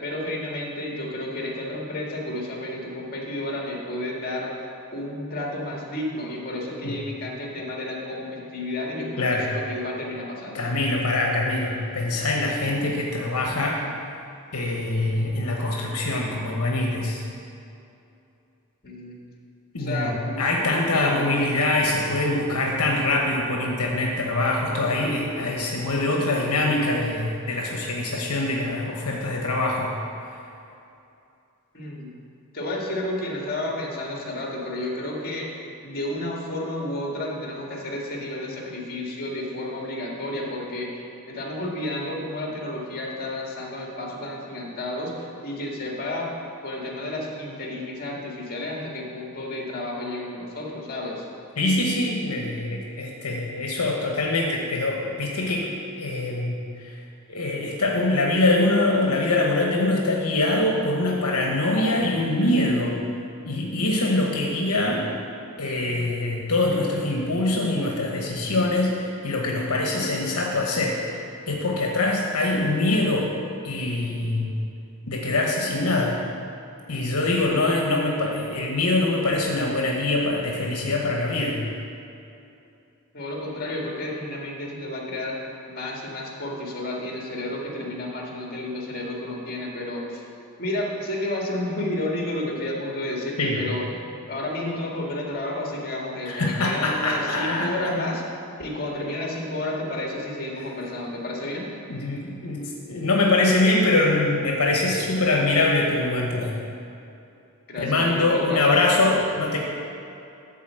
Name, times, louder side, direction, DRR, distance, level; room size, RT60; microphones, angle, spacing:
voice 1, 0.0-10.6 18.8-19.2 19.8-20.2 20.7-21.3 31.7-32.1 32.5-35.5 35.8-46.3 46.6-51.3 61.8-61.9 83.1-85.4 85.7-90.2 90.6-94.0 94.3-98.2 98.6-101.7 107.7-108.8, left 1 dB, 45° left, -2 dB, 1.9 m, -31 dB
voice 2, 9.2-9.5 10.5-13.8 14.5-17.2 19.7-29.9 51.6-55.7 56.0-57.0 57.3-63.0 63.4-65.1 65.6-71.2 71.5-73.3 73.6-74.6 75.1-76.2 76.9-81.6 93.4-93.6 96.3-97.9 101.9-106.5 107.8-109.6, left 2 dB, 80° left, -1 dB, 1.1 m, -24 dB
12.0 x 4.2 x 7.5 m, 2.7 s
head